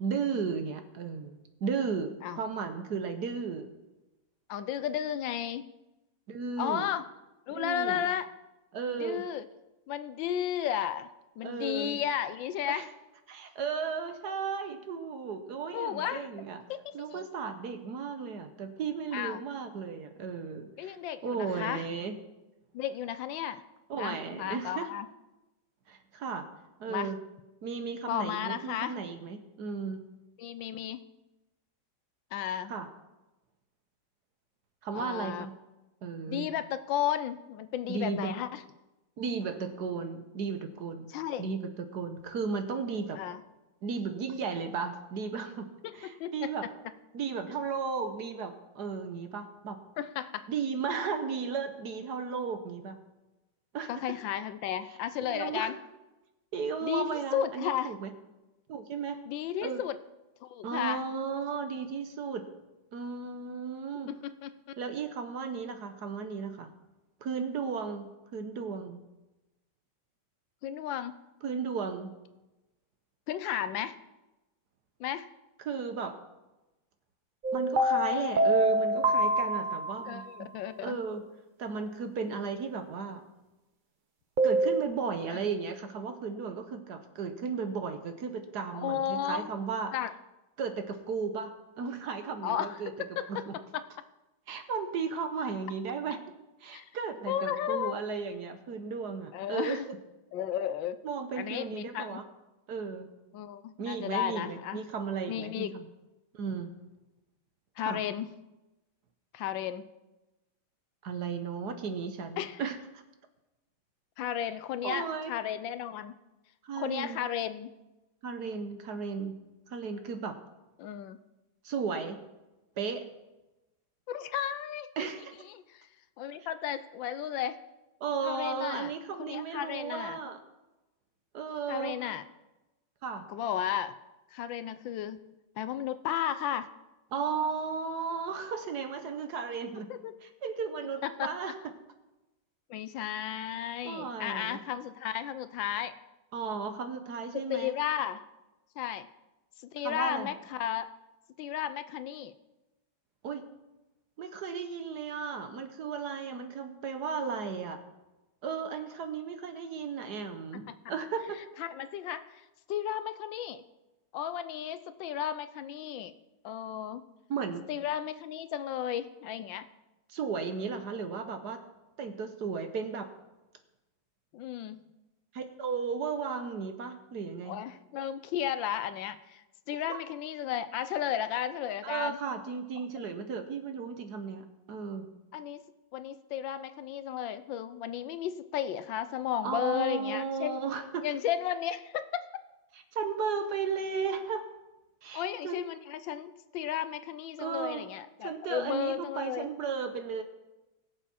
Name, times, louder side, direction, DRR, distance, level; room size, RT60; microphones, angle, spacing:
voice 1, 0.0-3.7 6.3-6.9 7.5-8.1 8.7-9.2 11.4-12.0 12.7-12.8 13.3-16.6 16.9-21.0 21.2-22.1 23.9-24.9 25.9-26.5 26.8-27.2 27.6-30.0 32.7-32.9 34.8-35.5 36.0-36.5 37.9-38.3 39.2-41.1 41.4-43.2 43.8-46.7 47.1-49.8 50.5-52.9 53.7-53.9 55.2-55.7 56.5-58.1 58.7-59.2 59.6-59.8 60.6-62.5 62.9-64.1 64.8-66.7 67.2-69.0 71.4-72.1 75.6-76.2 77.5-80.5 80.8-81.2 81.6-83.2 84.4-89.9 90.6-91.5 91.8-92.9 93.3-93.5 94.5-96.2 96.6-99.8 101.0-102.2 102.7-103.1 103.8-105.8 106.3-106.7 107.8-108.0 111.0-113.0 114.8-115.3 116.6-117.2 118.2-119.4 119.7-120.4 121.6-122.2 122.8-123.0 125.0-125.3 128.0-130.4 131.3-132.0 133.0-133.2 137.1-139.9 140.2-141.7 143.8-144.6 146.3-147.7 149.8-150.3 153.2-153.4 154.2-157.8 158.4-161.4 167.3-167.6 170.1-171.6 172.0-173.1 175.3-177.6 179.7-180.0 181.8-185.1 189.4-191.1 192.7-194.5 195.0-195.6 197.4-197.8 198.2-200.2, right 5 dB, 60° right, 8 dB, 1.4 m, -35 dB
voice 2, 4.5-5.6 6.6-7.1 7.5-8.3 8.9-9.4 9.9-11.1 11.4-12.9 15.7-16.3 16.7-17.2 19.1-19.4 20.8-21.9 22.7-23.6 24.0-25.1 26.9-27.1 28.1-28.9 30.4-31.0 32.3-32.7 34.9-35.5 36.3-38.6 41.1-41.5 43.1-43.4 45.8-46.5 50.0-50.5 53.9-55.8 56.8-58.0 59.3-60.0 60.4-61.1 64.1-64.5 70.6-71.1 73.3-74.0 75.0-75.3 80.0-81.0 85.3-85.4 88.8-89.5 89.9-90.1 92.4-93.5 93.7-93.8 96.7-96.9 97.3-98.0 99.3-99.9 100.3-101.0 101.4-102.2 103.3-104.8 105.3-105.7 107.8-108.3 109.3-109.8 112.4-112.6 114.2-116.2 116.7-117.7 120.8-121.2 124.1-125.1 125.5-125.8 126.2-127.6 128.2-128.9 129.2-130.2 131.7-132.2 133.3-133.9 134.3-135.2 135.6-136.7 139.9-140.1 141.0-141.3 142.7-145.9 147.3-148.2 148.8-149.1 149.7-150.9 151.4-152.3 160.5-160.8 161.6-162.4 162.7-163.6 164.1-166.1 166.4-167.0 167.7-169.7 174.3-174.8 177.5-182.2 185.3-185.6 185.9-190.6 191.0-192.2 195.1-199.5, left 10 dB, 75° left, 13 dB, 1.3 m, -34 dB
sound 1, 77.4-80.2 84.4-84.8, right 1 dB, 45° right, 0.6 m, -26 dB
21.0 x 7.2 x 4.2 m, 1.0 s
omnidirectional pair, 2.1 m